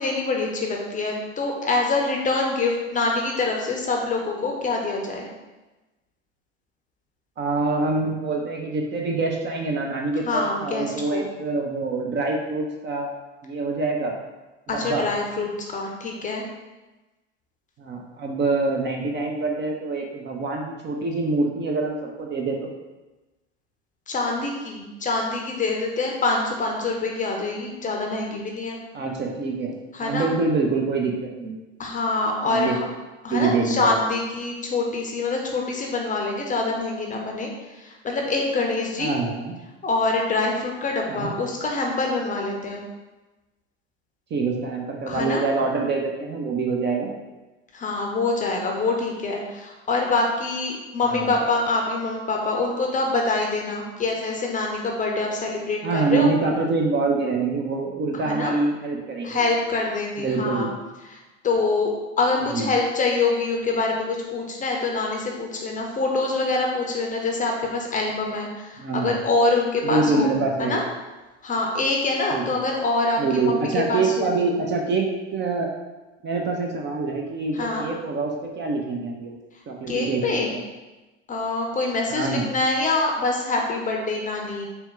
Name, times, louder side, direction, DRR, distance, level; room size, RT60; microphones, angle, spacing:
voice 1, 0.0-5.3 10.3-11.3 14.7-16.4 24.1-28.8 29.9-30.3 31.8-32.9 33.2-39.1 39.8-42.8 45.1-45.4 47.7-56.3 58.2-58.5 59.2-60.7 61.4-61.9 62.2-70.3 70.6-70.8 71.4-74.5 77.5-77.9 79.9-80.5 81.3-84.7, left 3 dB, 20° left, 0 dB, 0.6 m, -25 dB
voice 2, 7.4-13.1 13.4-14.1 14.7-15.1 17.8-22.7 28.9-29.7 30.0-31.6 32.4-32.8 33.3-33.9 39.0-39.5 41.1-41.3 44.3-47.1 51.0-51.4 55.8-59.6 60.2-60.7 62.5-62.7 68.8-69.2 69.8-70.8 72.3-72.4 73.2-75.1 75.3-75.7 76.2-79.4 79.7-80.6 82.1-82.5, right 3 dB, 30° right, 1 dB, 0.6 m, -25 dB
4.2 x 2.2 x 3.7 m, 1.1 s
hypercardioid pair, 85°, 36 cm